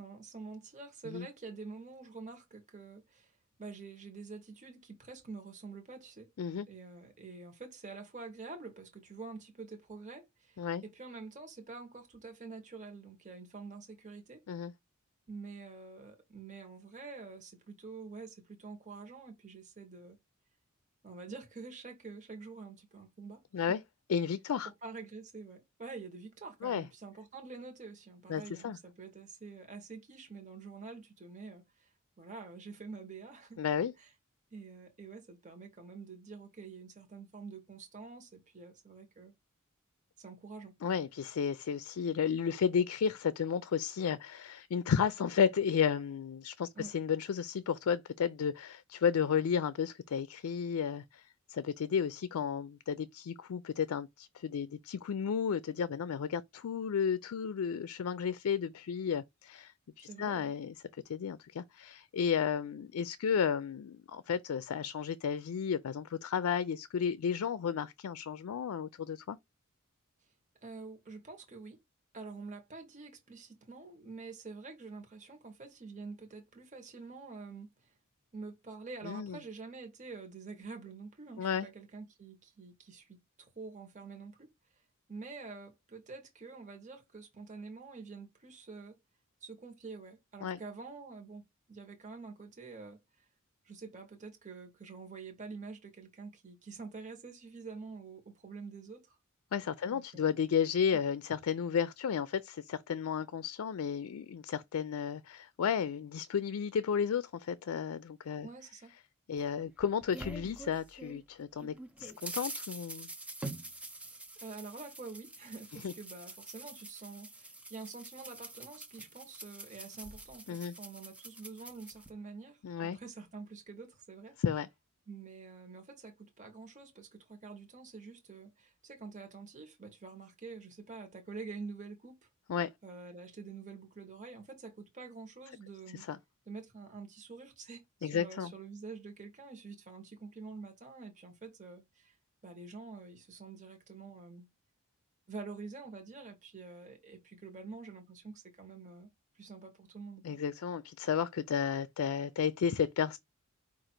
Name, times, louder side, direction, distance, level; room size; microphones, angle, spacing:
voice 1, 0.0-3.3 3.6-6.3 6.7-14.4 15.3-20.2 21.0-23.4 24.8-33.6 34.0-34.1 34.5-39.3 40.2-40.8 46.7-46.9 60.0-60.5 70.6-71.8 72.1-77.9 78.3-84.5 85.1-89.0 89.4-93.0 93.6-99.2 99.9-100.3 108.4-108.9 114.0-124.4 125.1-132.2 132.8-136.1 136.5-142.2 142.4-144.5 145.3-149.1 149.3-150.4, right 4 dB, 35° right, 1.1 m, -47 dB
voice 2, 24.1-24.7 26.6-26.9 28.3-28.8 33.6-33.9 40.8-60.7 61.1-69.4 79.0-79.4 81.4-81.7 90.4-90.6 99.5-108.5 109.3-113.1 115.8-115.9 120.5-120.7 122.6-123.0 124.4-124.7 132.5-132.7 135.9-136.2 138.0-138.5 150.2-153.2, left 7 dB, 80° left, 0.4 m, -33 dB
mysounds-Yael-bouteille gros sel, 109.4-111.2 111.6-122.1, right 2 dB, 5° right, 0.6 m, -46 dB
5.0 x 2.4 x 4.3 m
head